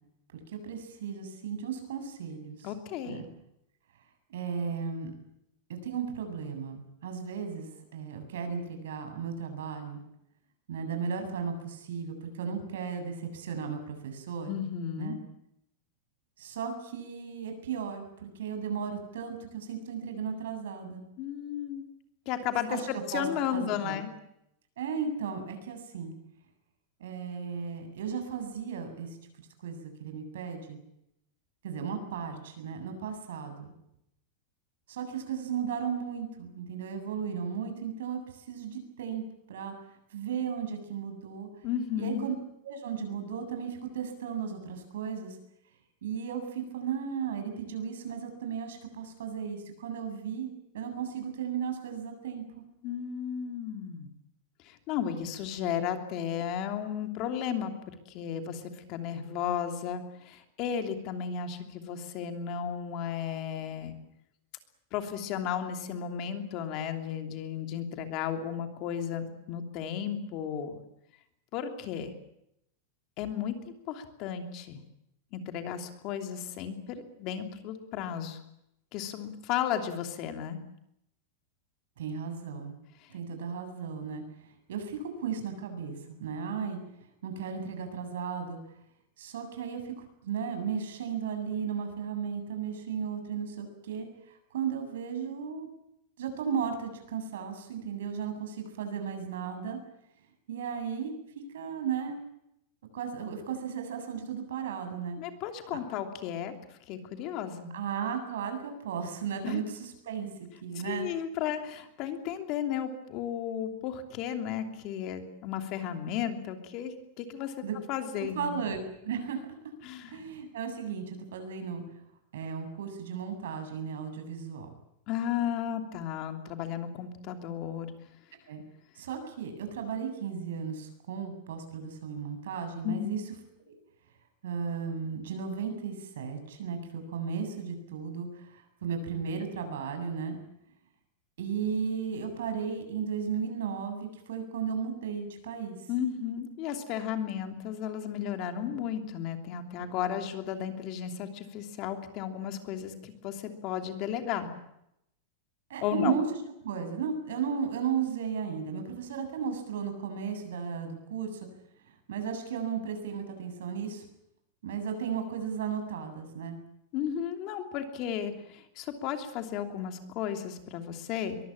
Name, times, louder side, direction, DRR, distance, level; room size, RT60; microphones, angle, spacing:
voice 1, 0.5-2.7 3.0-3.3 4.3-5.1 5.7-10.0 10.7-14.5 15.0-15.2 16.4-21.0 22.7-23.3 23.5-24.0 24.8-26.1 27.0-29.2 29.6-30.8 31.6-33.7 34.9-39.2 39.5-39.7 40.1-41.5 42.0-42.3 42.6-45.4 46.0-52.4 82.0-82.8 83.1-84.2 84.7-86.8 87.2-88.6 89.2-94.1 94.5-95.7 96.2-99.8 100.5-102.2 102.9-105.2 107.7-110.3 110.6-111.1 117.6-117.8 118.3-119.4 120.1-121.8 122.3-124.7 128.5-128.6 129.0-133.2 133.7-133.8 134.4-140.4 141.4-145.8 155.7-161.5 162.1-164.0 164.6-166.6, right 6 dB, 90° right, 6 dB, 7.7 m, -35 dB
voice 2, 2.6-3.2 14.5-15.2 21.2-21.8 22.3-24.1 41.6-42.2 52.8-54.1 54.7-57.7 58.1-64.0 64.9-70.8 71.5-72.1 73.2-73.6 73.9-74.8 75.3-78.4 78.9-80.6 105.2-106.5 106.9-107.7 109.4-109.6 110.8-118.6 119.8-120.2 125.1-127.9 132.8-133.1 145.9-154.5 155.8-156.1 166.9-171.4, left 9 dB, 35° left, 6 dB, 3.0 m, -34 dB
23.0 x 22.5 x 8.8 m, 0.79 s
supercardioid pair, 170°, 0 cm